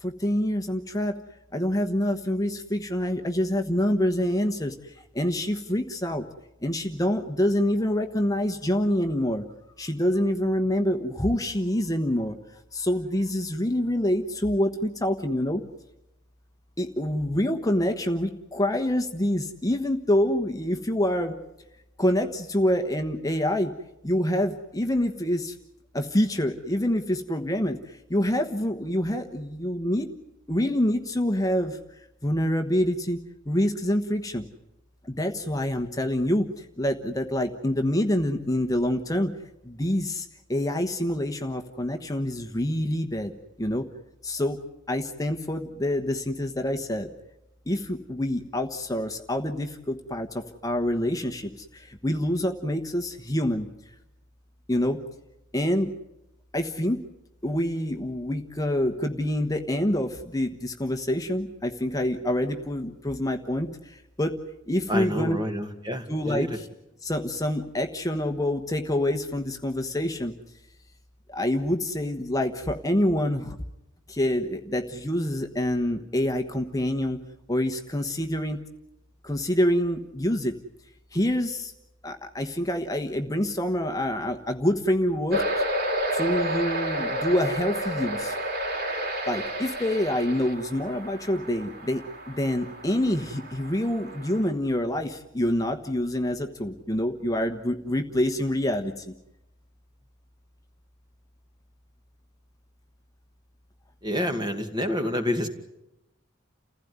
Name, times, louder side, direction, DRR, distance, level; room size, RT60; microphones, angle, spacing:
voice 1, 0.0-1.2 1.5-6.2 6.6-9.4 9.8-12.4 12.7-15.6 16.8-21.4 22.0-23.7 24.0-25.5 25.9-30.1 30.5-31.8 32.2-33.2 33.4-34.4 35.1-39.3 39.6-43.3 43.6-43.9 44.2-44.6 44.9-47.1 47.7-53.7 54.7-55.0 55.5-55.9 56.5-57.0 57.4-64.4 64.7-65.4 66.1-66.7 67.0-70.3 71.3-73.6 74.1-77.2 77.5-78.6 79.2-80.5 81.1-81.7 82.0-85.4 86.1-88.4 89.3-99.1, left 1 dB, 20° left, 5 dB, 1.2 m, -26 dB
voice 2, 64.9-66.5 104.0-105.5, left 1 dB, 20° right, 6 dB, 2.2 m, -28 dB
sound 1, 85.3-94.5, equal, 55° right, 4.3 m, -31 dB
30.0 x 16.0 x 9.6 m, 0.90 s
head